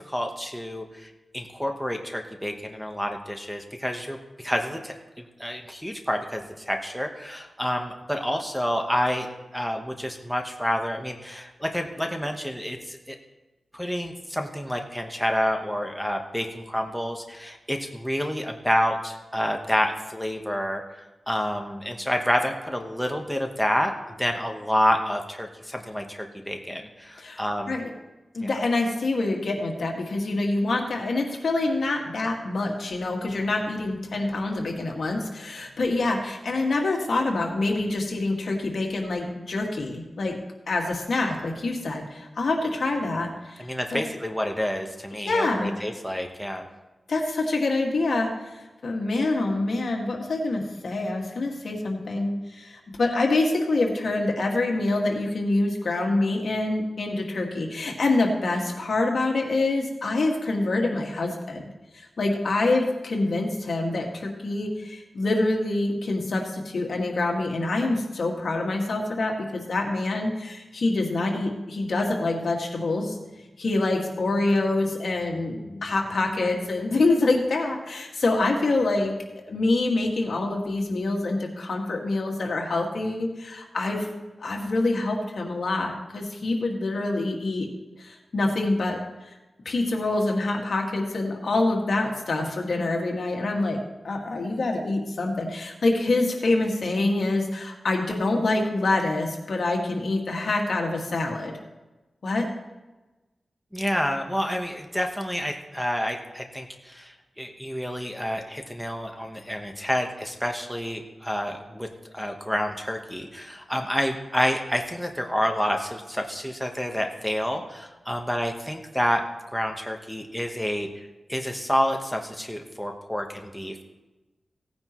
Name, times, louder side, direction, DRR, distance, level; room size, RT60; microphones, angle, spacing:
voice 1, 0.0-9.3 9.5-13.2 13.7-20.8 21.3-27.7 28.4-28.5 43.6-46.7 103.7-111.9 112.1-119.2 119.5-120.9 121.3-123.8, equal, ahead, 3 dB, 1.1 m, -28 dB
voice 2, 28.3-40.4 40.7-44.0 45.2-45.8 47.1-61.6 61.9-73.2 73.6-84.1 84.4-87.7 88.0-89.0 89.7-93.8 94.0-101.5 102.2-102.5, left 2 dB, 70° left, 1 dB, 2.0 m, -26 dB
17.0 x 9.5 x 3.1 m, 1.1 s
wide cardioid pair, 80°, 0 cm